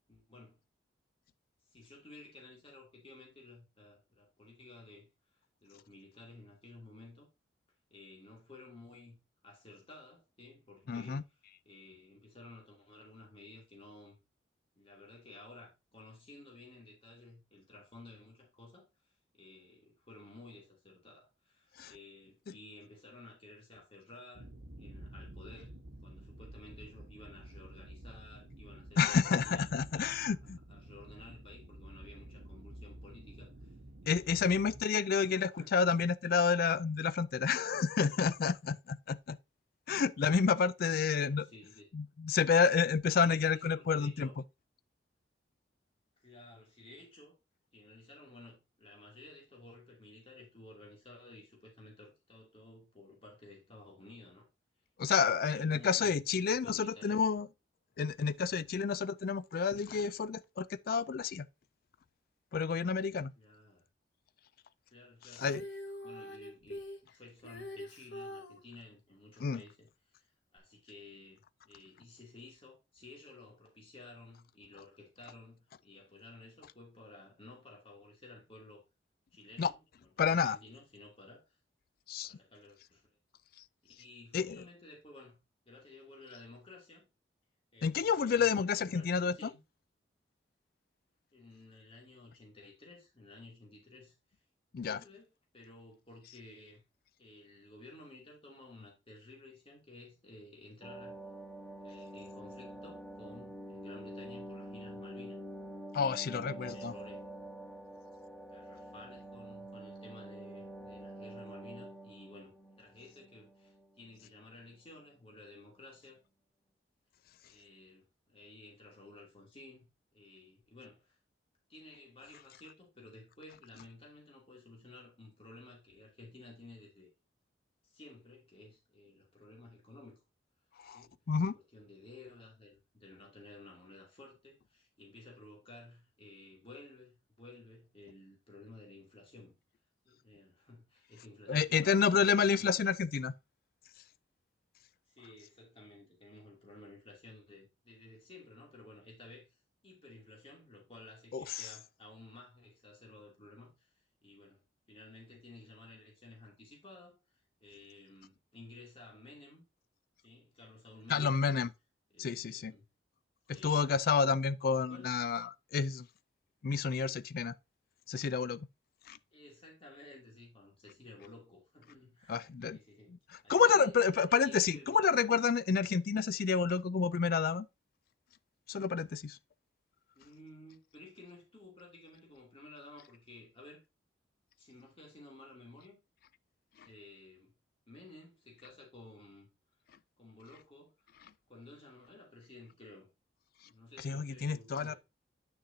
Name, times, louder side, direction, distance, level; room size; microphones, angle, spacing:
voice 1, 0.1-0.6 1.7-5.1 5.6-7.3 7.9-14.2 14.8-29.7 29.9-30.4 30.7-33.7 35.1-35.8 40.8-41.9 43.2-44.4 46.2-47.4 47.7-54.5 55.0-56.1 56.5-57.2 58.1-58.2 63.4-63.8 64.9-65.8 66.0-78.8 79.3-81.6 82.3-83.2 83.9-85.4 85.6-87.1 87.7-89.6 91.3-94.1 94.7-96.8 97.2-101.2 101.8-105.4 106.3-107.2 108.5-116.2 117.4-119.9 120.1-121.2 121.7-127.1 127.8-130.2 130.9-131.2 131.5-139.5 140.0-142.8 145.1-149.5 149.8-154.6 154.9-157.2 157.6-159.6 160.2-161.6 162.1-162.9 163.5-163.9 164.7-165.2 169.3-172.3 172.7-173.1 173.4-174.9 180.1-183.8 184.6-186.0 186.8-187.5 187.9-189.5 190.2-191.2 191.5-193.1 193.7-195.0, left 2 dB, 30° left, 2.7 m, -54 dB
voice 2, 10.9-11.2 21.8-21.9 29.0-30.6 34.1-39.4 39.9-41.4 41.9-44.3 55.0-57.5 58.0-61.5 62.5-63.3 65.4-65.6 69.4-69.6 79.6-79.7 80.2-80.6 82.1-82.4 84.3-84.6 87.8-89.5 94.7-95.0 105.9-106.9 130.8-131.5 141.5-143.3 151.3-151.7 161.1-161.7 162.2-162.7 163.5-166.1 166.6-167.5 168.1-168.7 169.1-169.2 172.3-172.8 173.5-177.7 178.7-179.4 194.0-195.0, left 6 dB, 55° left, 0.4 m, -29 dB
sound 1, 24.3-34.8, right 1 dB, 70° right, 1.1 m, -51 dB
Female singing, 65.3-68.6 70.6-70.7, left 1 dB, 80° left, 1.5 m, -44 dB
sound 2, 100.8-113.9 114.2-114.3, right 1 dB, 10° left, 1.5 m, -47 dB
9.7 x 6.5 x 2.7 m
head